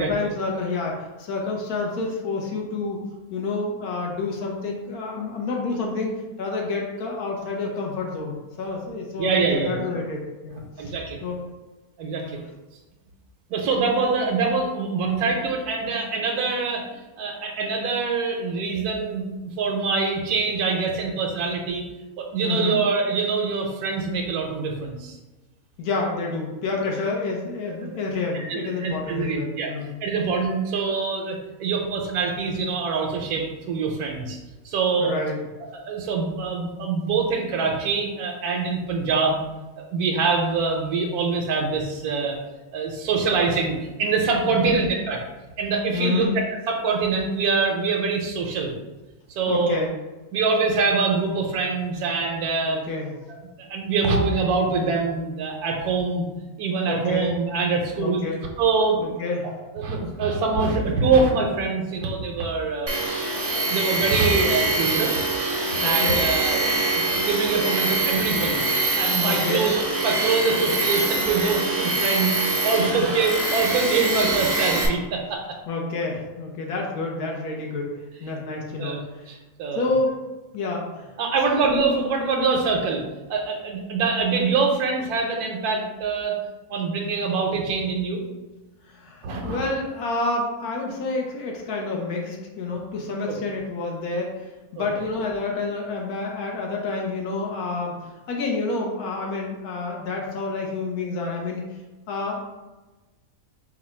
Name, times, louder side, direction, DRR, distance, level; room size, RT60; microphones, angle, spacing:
voice 1, 0.0-3.0 3.3-10.9 11.2-11.4 12.2-12.3 22.4-22.8 25.8-30.0 35.0-35.3 44.5-44.8 45.9-46.4 49.5-49.9 52.6-53.1 56.8-57.3 58.0-58.4 59.0-59.5 65.8-66.2 69.3-69.6 72.8-72.9 75.7-77.9 78.2-79.3 79.7-80.1 80.5-81.1 81.4-81.6 88.9-97.9 98.3-101.6 102.1-102.4, left 3 dB, 85° left, -1 dB, 1.3 m, -28 dB
voice 2, 9.2-9.8 10.8-11.3 12.0-12.4 13.5-21.8 22.2-25.2 27.7-27.8 28.3-29.7 30.0-34.4 34.6-35.2 35.7-39.4 39.8-42.4 42.7-45.2 45.6-48.7 49.3-49.8 50.3-52.8 53.6-56.2 56.6-58.2 58.6-59.0 59.4-63.0 63.5-65.3 65.7-66.6 66.9-68.6 69.0-69.7 70.0-75.4 78.8-79.0 79.3-79.9 81.2-83.0 83.3-86.4 86.7-88.2 89.2-89.6 93.3-93.4 94.8-94.9, right 4 dB, 85° right, 0 dB, 1.1 m, -24 dB
Tools, 62.9-74.9, right 2 dB, 40° right, 0.5 m, -24 dB
4.6 x 2.2 x 4.2 m, 1.2 s
omnidirectional pair, 1.6 m